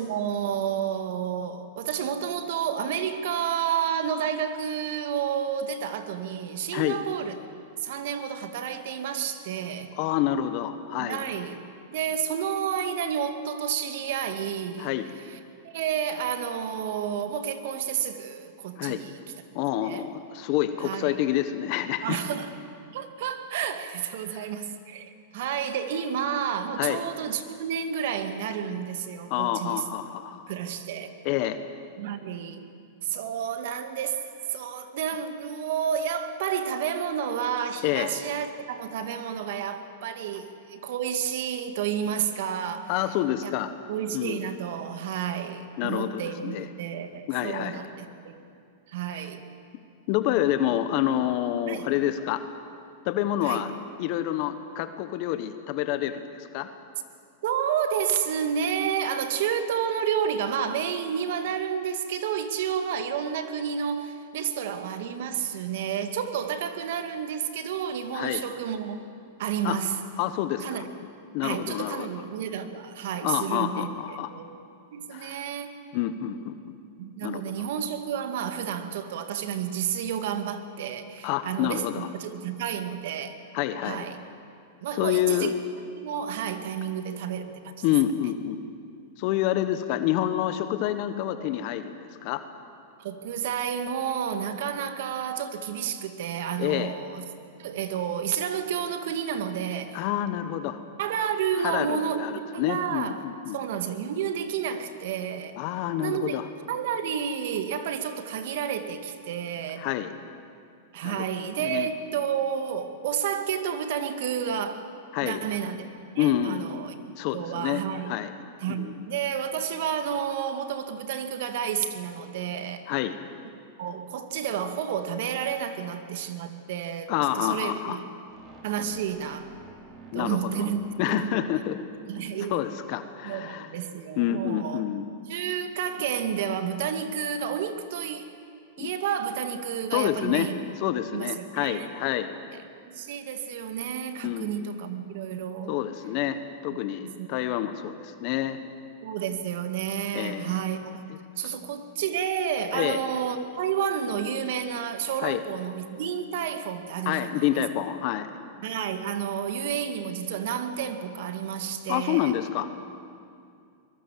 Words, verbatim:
もう私もともとアメリカの大学を出た後にシンガポールさんねんほど働いていまして、ああ、なるほど。はい。はい、でその間に夫と知り合い、はい、であのもう結婚してすぐこっちに来たんですね。はい、ああ、すごい国際的ですね。はい、ありがとうございます。はい、で今もうちょうどじゅうねんぐらいになるんですよ、こっちに暮らして。ええ、はい、そうなんです。そうでもうやっぱり食べ物は東アジアの食べ物がやっぱり恋しいと言いますか、ああ、そうですか。美味しいなと、うん、はい、なるほどですね。はいはい。はい。ドバイはでもあのーはい、あれですか、食べ物はいろいろな各国料理食べられるんですか？そうですね。あの中東の料理がまあメインにはなるんですけど、一応まあいろんな国のレストランはありますね。ちょっとお高くなるんですけど、日本食もあります。はい、ああ、そうですか。かなり、なるほど、はい、ちょっとかなりお値段が、はい、するんでですね。うんうんうん。なので日本食はまあ普段ちょっと私が自炊を頑張って、ああのレストランがちょっと高いので、はいはい。はい、まあ、そういう一時の、はい、タイミングで食べるって感じですかね。うんうんうん、そういうあれですか、日本の食材なんかは手に入るんですか？食材もなかなかちょっと厳しくて、あの、えええっと、イスラム教の国なので、ああ、なるほど。ハラルのものが、ね、うん、そうなんですよ、輸入できなくて、ああ、なるほど。なのでかなりやっぱりちょっと限られてきて、はい、はい、で、えっとお酒と豚肉がダメなんで、はい、うん、あのそうですね、はい、はい、で私はあのもともと豚肉が大好きなので、はい、こっちではほぼ食べられなくなってしまって、ちょっとそれ悲しいなと思ってるんですけど。そうですか。そうですよ。うんうんうん、中華圏では豚肉が、お肉といえば豚肉がやっぱり、ね、そうですね。そうですね。はいはい。美味しいですよね。角煮とかもいろいろ。そうですね。特に台湾もそうですね。そうですよね。えー、はい。そうそう、こっちで、あの、えー、台湾の有名な小籠包のディンタイフォンってあるじゃないですか。はい、ディンタイフォン、はい。はい、あの ユーエーイー にも実は何店舗かありまして。あ、そうなんですか。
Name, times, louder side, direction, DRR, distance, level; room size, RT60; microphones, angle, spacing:
voice 1, 0.0-7.4 7.8-9.9 11.0-14.9 15.3-15.4 15.6-19.2 19.8-20.1 20.8-21.2 22.0-22.5 22.9-29.8 30.5-31.1 32.0-32.6 33.0-34.2 34.5-42.9 43.4-43.5 43.9-48.4 48.9-49.4 51.7-51.9 53.4-53.6 57.4-69.0 69.4-69.9 70.6-70.9 71.4-74.5 74.9-75.7 77.0-83.4 83.8-84.2 84.8-85.5 86.0-87.7 93.0-97.2 97.6-100.0 101.0-103.2 103.5-105.6 106.0-106.4 106.7-109.9 110.9-114.8 115.2-115.9 116.1-116.9 117.3-118.2 118.6-122.9 123.8-128.0 128.6-129.5 130.1-131.4 132.1-132.6 133.2-134.8 135.3-138.3 138.8-140.6 141.1-141.9 142.9-145.7 146.7-147.3 149.0-151.0 151.4-157.6 158.6-162.3, right 8 dB, 65° right, 8 dB, 2.0 m, -30 dB
voice 2, 9.9-11.2 14.8-15.1 18.8-19.0 19.5-22.2 24.3-24.4 26.8-27.0 29.3-30.5 31.2-31.6 37.8-38.2 42.9-43.7 44.1-44.4 45.8-46.7 47.3-47.8 49.1-49.2 50.1-52.4 53.0-53.7 54.0-56.7 68.1-68.4 69.6-69.8 70.2-70.8 71.3-72.1 73.2-74.3 75.1-75.4 75.9-76.5 77.2-77.7 81.2-82.1 83.5-84.1 84.9-85.5 87.8-88.6 89.2-91.9 92.2-92.4 96.6-96.9 99.9-100.8 101.6-102.3 102.6-103.6 105.6-106.5 109.8-110.1 111.0-111.3 111.6-111.9 115.1-115.4 116.2-116.7 117.1-118.3 118.7-118.9 122.9-123.1 127.1-128.0 130.1-130.7 131.0-131.8 132.5-133.7 134.2-135.0 138.8-138.9 139.9-140.5 140.8-142.3 144.2-144.5 145.7-148.6 150.1-150.5 151.4-151.6 152.7-153.0 155.2-155.4 157.0-158.3 161.9-162.7, left 12 dB, 50° left, 10 dB, 1.2 m, -28 dB
sound 1, 128.2-132.3, right 4 dB, 35° right, 5.2 m, -49 dB
23.5 x 22.0 x 7.6 m, 2.4 s
hypercardioid pair, 125°, 0 cm